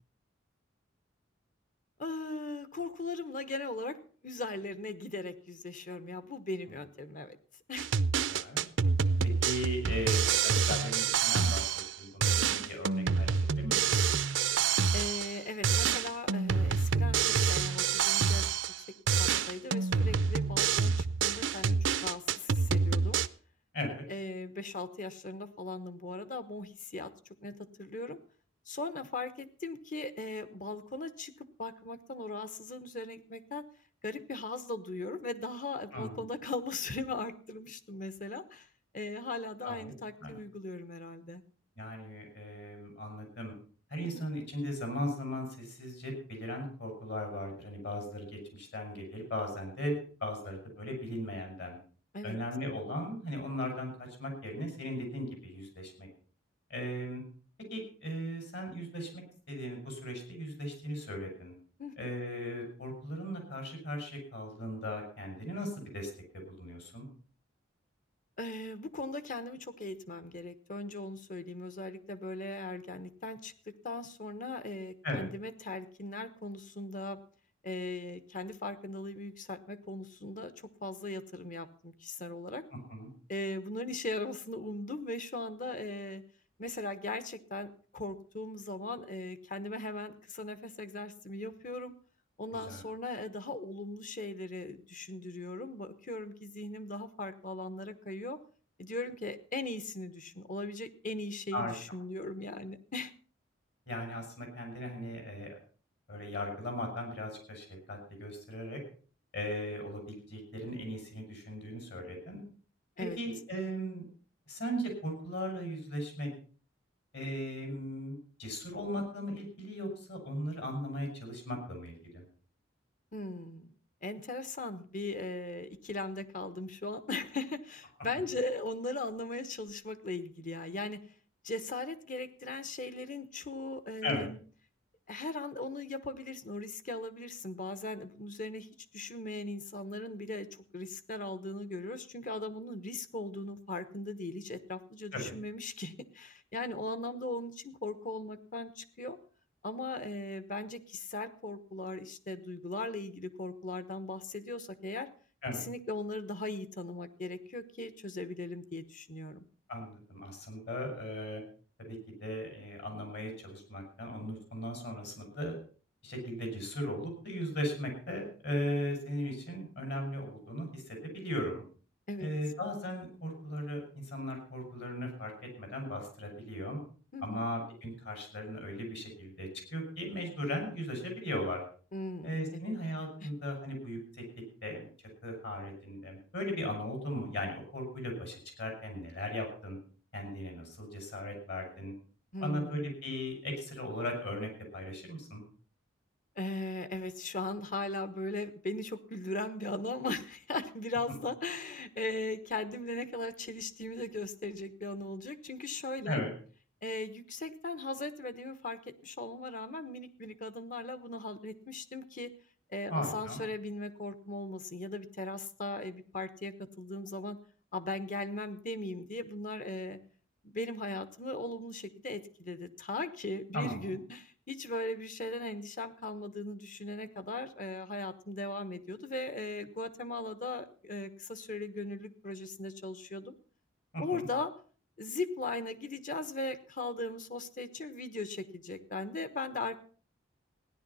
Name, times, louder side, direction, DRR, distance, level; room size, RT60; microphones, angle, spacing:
voice 1, 2.0-4.0 4.2-7.4 7.7-7.9 12.4-12.7 14.9-18.4 19.2-23.2 24.1-27.1 27.4-28.2 28.7-33.6 34.0-38.7 38.9-41.4 44.0-44.3 52.1-52.4 61.8-62.1 68.4-73.5 73.8-77.2 77.6-80.5 80.8-82.6 83.3-86.2 86.6-91.9 92.4-98.4 98.8-103.1 113.0-113.2 123.1-123.7 124.0-131.0 131.4-134.4 135.1-138.7 138.9-140.5 140.7-149.2 149.6-155.1 155.7-159.4 172.1-172.3 177.1-177.4 181.9-182.6 183.2-183.3 192.3-192.9 196.4-206.2 206.8-212.3 212.7-217.4 217.7-220.0 220.4-233.3 234.0-234.5 235.0-239.8, left 2 dB, 45° left, 12 dB, 1.2 m, -39 dB
sound 1, 7.8-11.9 12.2-15.4 15.6-18.8 19.1-23.3, right 6 dB, 75° right, 0.6 m, -28 dB
voice 2, 8.3-8.7 9.4-14.0 23.7-24.0 35.9-36.2 39.6-39.9 40.2-40.4 41.8-43.5 43.9-51.8 52.2-56.1 56.7-57.2 57.7-61.5 62.0-67.1 75.0-75.3 82.9-83.1 92.6-92.8 101.5-101.7 103.9-105.6 106.1-108.8 109.3-112.4 113.2-114.0 114.5-116.3 117.1-122.2 134.0-134.3 145.1-145.3 155.4-155.6 159.7-161.4 161.8-165.6 166.0-171.6 172.2-175.3 175.6-176.8 177.2-181.6 182.2-184.9 185.2-189.8 190.1-191.9 192.4-195.4 206.1-206.3 212.9-213.4 223.5-223.9 233.9-234.3, equal, 60° left, 3 dB, 6.6 m, -38 dB
16.0 x 11.0 x 5.6 m, 0.40 s
head